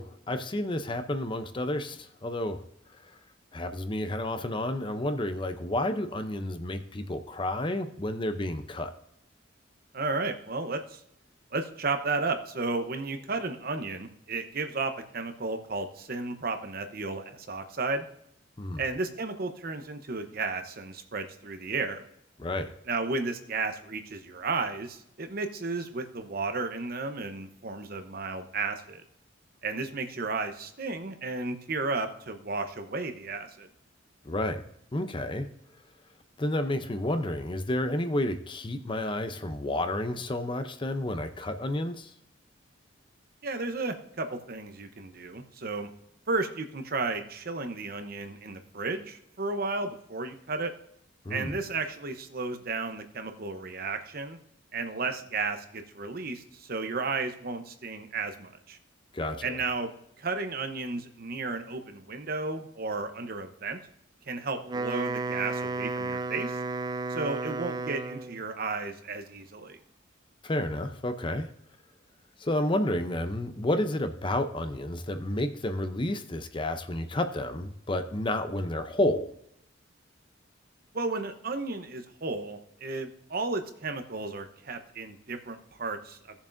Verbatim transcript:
I've seen this happen amongst others, although it happens to me kind of off and on. I'm wondering, like, why do onions make people cry when they're being cut? All right, well, let's let's chop that up. So when you cut an onion, it gives off a chemical called syn-propanethyl S oxide, Hmm. and this chemical turns into a gas and spreads through the air. Right. Now, when this gas reaches your eyes, it mixes with the water in them and forms a mild acid. And this makes your eyes sting and tear up to wash away the acid. Right. Okay. Then that makes me wondering, is there any way to keep my eyes from watering so much then when I cut onions? Yeah, there's a couple things you can do. So, first, you can try chilling the onion in the fridge for a while before you cut it. And Hmm. this actually slows down the chemical reaction and less gas gets released, so your eyes won't sting as much. And Gotcha. now, cutting onions near an open window or under a vent can help blow the gas away from your face, so it won't get into your eyes as easily. Fair enough. Okay. So I'm wondering then, what is it about onions that make them release this gas when you cut them, but not when they're whole? Well, when an onion is whole, it, all its chemicals are kept in different parts of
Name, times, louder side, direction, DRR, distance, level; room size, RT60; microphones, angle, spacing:
voice 1, 0.0-2.6 3.5-8.9 18.6-18.8 22.4-22.7 34.2-34.6 34.9-35.5 36.4-42.1 51.2-51.5 59.1-59.4 70.4-71.5 72.4-79.3, left 1 dB, 25° left, 9 dB, 0.6 m, -30 dB
voice 2, 9.9-11.0 11.5-18.1 18.8-22.0 22.9-29.0 29.6-33.7 43.4-45.9 46.3-50.7 51.3-54.4 54.7-58.8 59.4-63.8 64.3-66.6 67.1-69.8 80.9-86.2, right 3 dB, 50° right, 7 dB, 0.8 m, -33 dB
Wind instrument woodwind instrument, 64.6-68.4, right 3 dB, 20° right, 0.3 m, -33 dB
16.5 x 7.1 x 2.6 m, 0.74 s
head